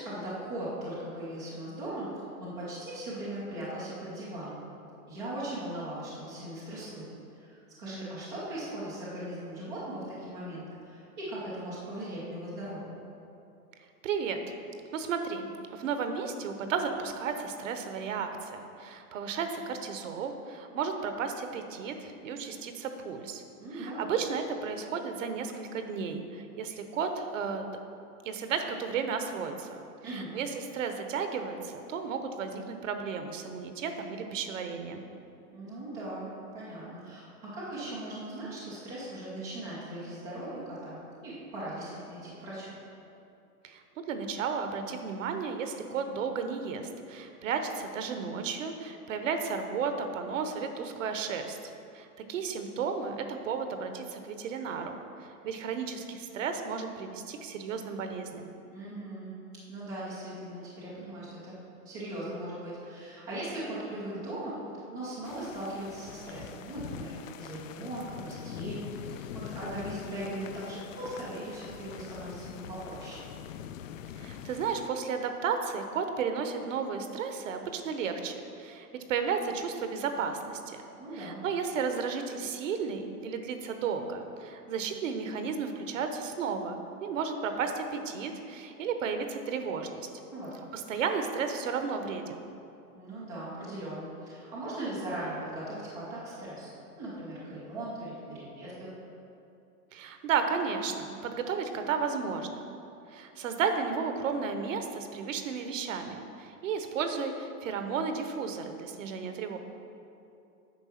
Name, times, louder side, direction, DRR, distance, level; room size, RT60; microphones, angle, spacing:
voice 1, 0.0-4.7 5.1-7.0 7.3-12.8 23.6-24.1 30.0-30.3 35.5-42.7 58.7-59.3 59.7-61.6 61.8-64.6 64.9-73.2 81.0-81.4 90.3-90.5 92.9-96.7 97.0-98.9, right 1 dB, 5° right, -11 dB, 0.3 m, -39 dB
voice 2, 14.0-14.4 14.9-23.4 23.7-27.7 28.2-29.8 30.1-35.1 43.6-51.6 51.9-58.5 74.2-80.8 81.1-90.1 90.7-92.4 99.9-102.6 103.1-109.6, right 6 dB, 55° right, 6 dB, 1.0 m, -33 dB
sound 1, 65.2-74.9, left 9 dB, 60° left, 0.5 m, -43 dB
9.0 x 5.4 x 5.8 m, 2.8 s
hypercardioid pair, 150°, 45 cm